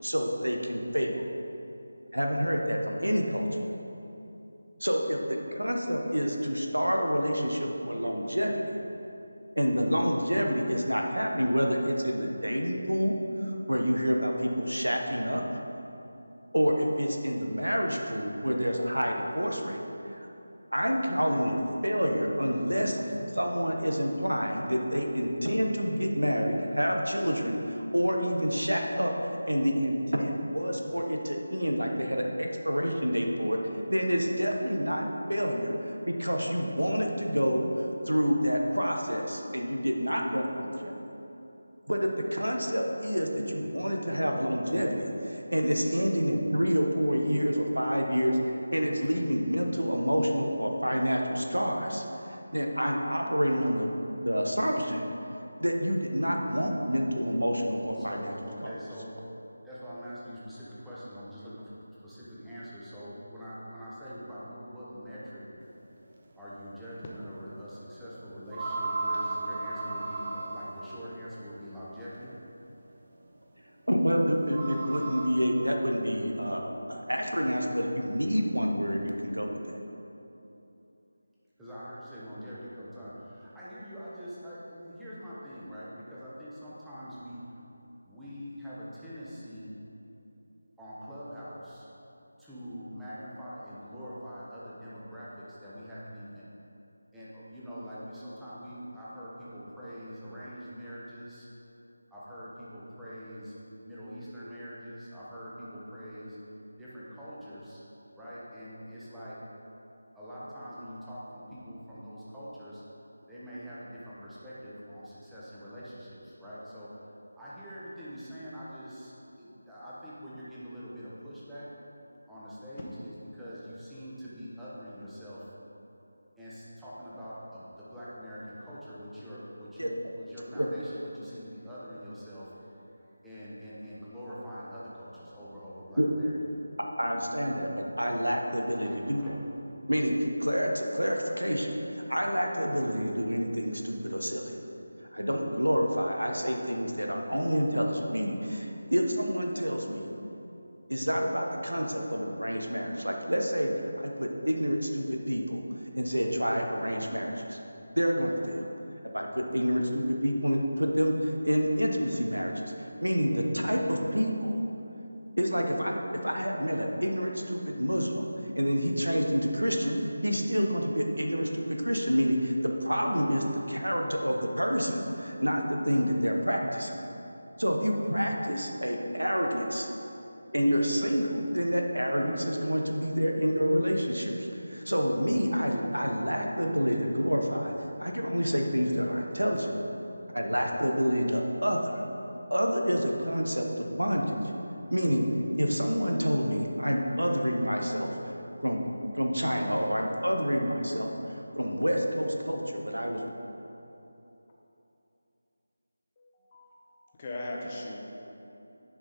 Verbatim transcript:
so that they can fail. Haven't heard that from any culture. So if the concept is to start a relationship for longevity, and the longevity is not happening, whether it's in the dating pool where you hear about people shacking up, or if it's in the marriage pool where there's a high divorce rate, I'm calling it failure unless someone is implying that they intend to get married, have children, or even shack up, and the intent was for it to end, like they had an expiration date for it, then it's definitely not failure because you wanted to go through that process and you did not want longevity. But if the concept is that you wanted to have longevity and it's ending in three or four years or five years and it's leaving mental, emotional, or financial scars, then I'm operating on the, the assumption that you did not want mental, emotional, or So, financial okay, scars. so that's why I'm asking you specific questions. I'm just looking for specific answers. So when I when I say about mo- what metric are you judging a, re- a successful relationship, your, your answer would be, like the short answer would be longevity. Well, it, it, it wouldn't be a, that wouldn't be uh, an accurate answer, but if you need one word, you can go with that. Because I heard you say longevity a couple times. I hear you. I just, I, here's my thing, right? Because I think sometimes we we have a tendency on Clubhouse to magnify and glorify other demographics that we haven't even, and you know, like we sometimes we, I've heard people praise arranged marriages. I've heard people praise Middle Eastern marriages. I've heard people praise different cultures, right? And it's like, a lot of times when you talk from people from those cultures, they may have a different perspective on success in relationships, right? So I hear everything you're saying. I just, I think where you're getting a little bit of pushback on the stage is because you seem to be othering yourself and talking about uh, the Black American culture, which your, which you, was your foundation, but you seem to be othering yourself and, and, and glorifying other cultures over, over Black American. I I understand that, but I lack the ability to do that. Meaning, clarity, clarification. I lack the ability to do anything stupid or silly. I don't glorify. I say things that are only intelligent. Meaning, if someone tells me it's not about the concept of arranged marriage, like let's say I put ignorant, stupid people and said try arranged marriages, they're going to fail. If I put ignorant, stupid people and put them in intimacy marriages, meaning the type of people. It's like if I if I had met an ignorant, stupid Muslim and then he changed into Christian, he's still going to be an ignorant, stupid Christian. Meaning the problem is the character of the person, not the thing that they're practicing. So if you practice a arrogance and you're single, then that arrogance is going to be there in your relationships. So me, I I lack the ability to glorify. I can only say things that are intelligent. I lack the ability to other. Other is a concept of bondage. Meaning, if someone told me I'm othering myself from from China or I'm othering myself from West Coast culture that I was Okay, I have to shoot.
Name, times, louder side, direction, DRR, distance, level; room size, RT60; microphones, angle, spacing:
voice 1, 0.0-1.2 2.1-3.5 4.8-8.6 9.6-13.2 13.4-15.4 16.5-19.8 20.1-20.3 20.7-21.6 21.8-29.1 29.5-33.6 33.9-40.9 41.9-53.9 54.2-55.1 55.6-58.3 58.6-58.7 73.9-79.8 129.8-129.9 130.5-130.7 136.0-136.1 137.0-139.3 139.9-144.5 145.1-150.1 150.9-153.7 154.0-155.6 156.0-157.6 158.0-158.6 159.1-164.6 165.4-168.2 168.6-176.9 177.6-179.9 180.5-187.7 188.0-189.7 190.3-192.0 192.5-194.3 194.9-195.3 195.6-198.4 198.6-198.9 199.1-203.2, equal, 85° right, 1 dB, 1.0 m, -28 dB
voice 2, 58.0-59.3 59.6-65.5 66.4-72.3 81.6-87.4 88.0-89.8 90.8-91.9 92.4-96.5 97.1-101.5 102.1-103.5 103.8-106.4 106.8-107.8 108.2-109.4 110.1-112.8 113.3-119.1 119.4-121.7 122.3-125.5 126.4-136.3 138.8-139.3, equal, 5° right, -11 dB, 1.0 m, -44 dB
sound 1, 66.7-66.8 68.5-70.9 72.7-72.8 74.4-75.3, right 2 dB, 30° right, 0.7 m, -34 dB
voice 3, 206.2-206.7 207.1-208.0, left 1 dB, 25° left, -2 dB, 0.8 m, -39 dB
9.8 x 4.9 x 4.1 m, 2.9 s
figure-of-eight pair, 160°, 0 cm